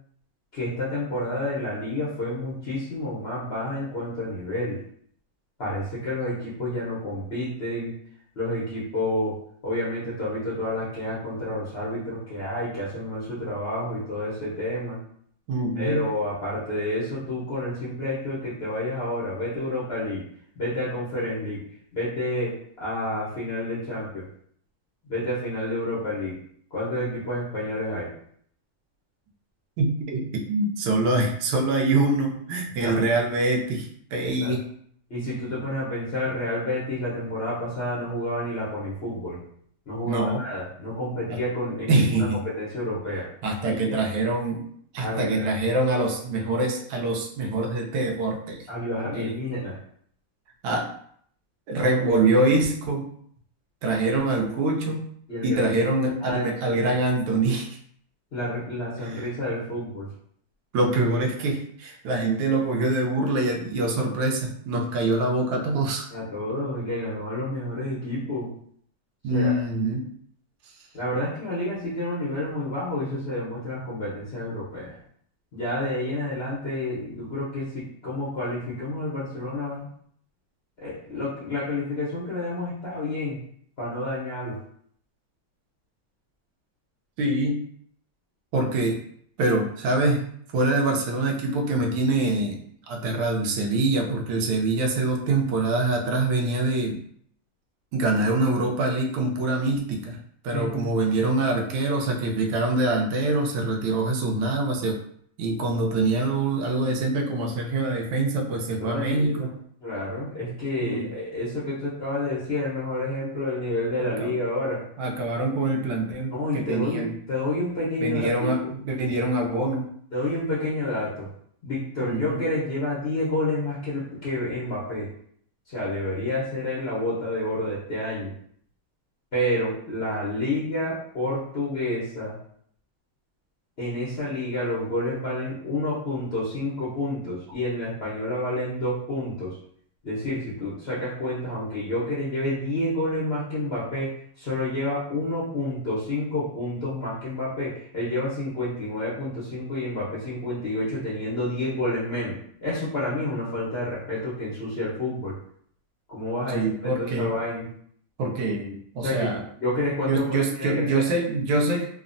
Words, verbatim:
que esta temporada de la liga fue muchísimo más baja en cuanto a nivel. Parece que los equipos ya no compiten, los equipos, obviamente tú has visto todas las quejas contra los árbitros que hay, que hacen mal su trabajo y todo ese tema. Ujú. Pero aparte de eso, tú con el simple hecho de que te vayas ahora, vete a Europa League, vete a Conference League, vete a final de Champions, vete a final de Europa League. ¿Cuántos equipos españoles hay? Solo hay, solo hay uno, el Nada, Real Betis. nada. Peggy. Y si tú te pones a pensar, el Real Betis la temporada pasada no jugaba ni la Fútbol, no jugaba No. nada, no competía con, en ninguna competencia europea. Hasta que trajeron, hasta que A, trajeron a los mejores, a los mejores de este deporte. a los Eh, alienígenas. a, revolvió Isco, trajeron al Cucho Y el y gran, trajeron al, al gran Anthony. la, la sonrisa del fútbol. Lo peor es que la gente lo cogió de burla y, y oh sorpresa, nos cayó la boca a todos. A todos, que ganó a los mejores equipos. O sea, Mm, la verdad es que la liga sí tiene un nivel muy bajo y eso se demuestra en las competencias europeas. Ya de ahí en adelante, yo creo que si como calificamos al Barcelona, eh, lo- la calificación que le demos está bien, para no dañarlo. sí, porque, pero, ¿sabes? Fuera de Barcelona, equipo que me tiene aterrado el Sevilla, porque el Sevilla hace dos temporadas atrás venía de ganar una Europa League con pura mística. Pero como vendieron al arquero, sacrificaron delanteros, se retiró Jesús Navas, se- y cuando tenía algo, algo decente como Sergio en la defensa, pues se fue a México. Claro, es que Mm. eh, eso que tú acabas de decir es el mejor ejemplo del nivel de la liga Acab- ahora. Acabaron con el plantel No, que y te doy, tenían. te doy un pequeño Vendieron a, datico, vendieron a Bono. te doy un pequeño dato. Víctor Ujú. Gyökeres lleva diez goles más que, el- que Mbappé. O sea, debería ser él la bota de oro de este año. Pero la liga portuguesa, en esa liga los goles valen uno punto cinco puntos y en la española valen dos puntos. Es decir, si tú sacas cuentas, aunque Gyökeres lleve diez goles más que Mbappé, solo lleva uno punto cinco puntos más que Mbappé. Él lleva cincuenta y nueve punto cinco y Mbappé cincuenta y ocho teniendo diez goles menos. Eso para mí es una falta de respeto que ensucia el fútbol. ¿Cómo vas a decir Sí, toda esa porque, vaina? porque, O o sea, sea, Gyökeres, yo, ¿cuántos yo, goles tiene yo, que yo ser? sé, yo sé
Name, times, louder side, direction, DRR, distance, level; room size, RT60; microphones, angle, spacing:
voice 1, 0.5-4.8 5.6-7.9 8.4-9.4 9.6-15.0 15.8-20.2 20.5-21.6 21.9-24.2 25.0-26.4 26.7-28.1 32.8-33.0 34.2-34.5 35.1-39.4 39.9-42.0 42.3-43.3 43.7-43.9 45.0-45.5 48.7-49.8 55.3-55.7 56.2-56.9 58.3-60.1 66.1-68.5 69.3-69.5 70.9-75.0 75.5-79.9 80.8-83.4 83.8-84.6 100.5-100.9 108.8-109.5 109.8-114.8 116.3-118.7 120.1-121.3 121.6-125.1 125.7-128.3 129.3-132.4 133.8-139.6 140.0-144.1 144.4-155.4 156.1-157.7 159.0-161.1, left 1 dB, 75° left, -8 dB, 0.5 m, -29 dB
voice 2, 15.5-16.0 29.8-34.7 40.0-40.4 41.3-41.4 41.9-42.4 43.4-44.7 44.9-48.7 49.1-49.4 50.6-50.9 51.7-53.0 53.8-55.0 55.4-57.8 60.7-66.1 69.2-70.1 87.2-87.6 88.5-89.0 89.4-90.2 90.5-92.6 92.9-97.0 97.9-100.2 100.4-105.0 105.4-109.5 110.8-111.1 114.2-114.3 115.0-117.1 118.0-119.9 122.0-122.4 156.5-157.4 158.2-159.4 160.1-161.9, right 2 dB, 75° right, 1 dB, 1.3 m, -24 dB
3.4 x 2.0 x 2.5 m, 0.63 s
omnidirectional pair, 2.2 m